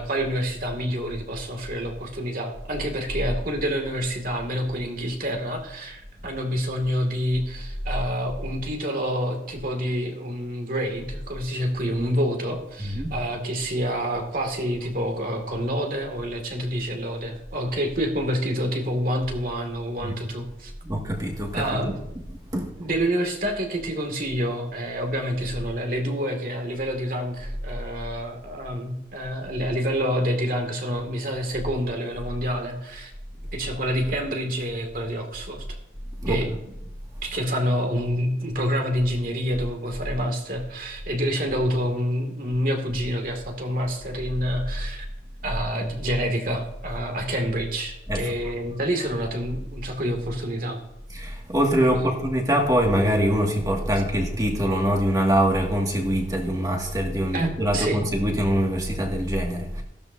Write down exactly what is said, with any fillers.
Quali università migliori ti possono offrire l'opportunità? Anche perché alcune delle università, almeno qui in Inghilterra, hanno bisogno di eh, un titolo tipo di un grade, come si dice qui, un voto, Mhm. eh, che sia quasi tipo co- con lode o il centodieci è lode, ok? Qui è convertito tipo one to one o one to two. Ho capito, ho capito. Ah, delle università che, che ti consiglio, eh, ovviamente sono le, le due che a livello di rank, eh, um, eh, le- a livello de- di rank sono, mi sa, seconda a livello mondiale, e c'è quella di Cambridge e quella di Oxford, Ok. che, che fanno un, un programma di ingegneria dove puoi fare master. E di recente ho avuto un, un mio cugino che ha fatto un master in eh, genetica eh, a Cambridge, Ecco. e da lì sono nate un, un sacco di opportunità. Oltre alle opportunità, poi magari uno si porta anche il titolo, no, di una laurea conseguita, di un master, di un Eh, dottorato sì. conseguito in un'università del genere.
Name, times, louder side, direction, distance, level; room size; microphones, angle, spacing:
voice 1, 0.0-20.7 21.5-21.9 22.5-33.1 33.5-35.8 36.3-36.5 37.2-45.1 45.4-50.8 51.8-52.1 57.3-57.5 57.7-58.0, equal, 55° right, 2.2 m, -27 dB
voice 2, 12.8-13.2 20.0-20.1 20.8-22.7 36.2-36.5 45.4-45.6 48.1-48.3 51.1-59.8, equal, 20° right, 1.9 m, -24 dB
15.0 x 12.0 x 2.7 m
head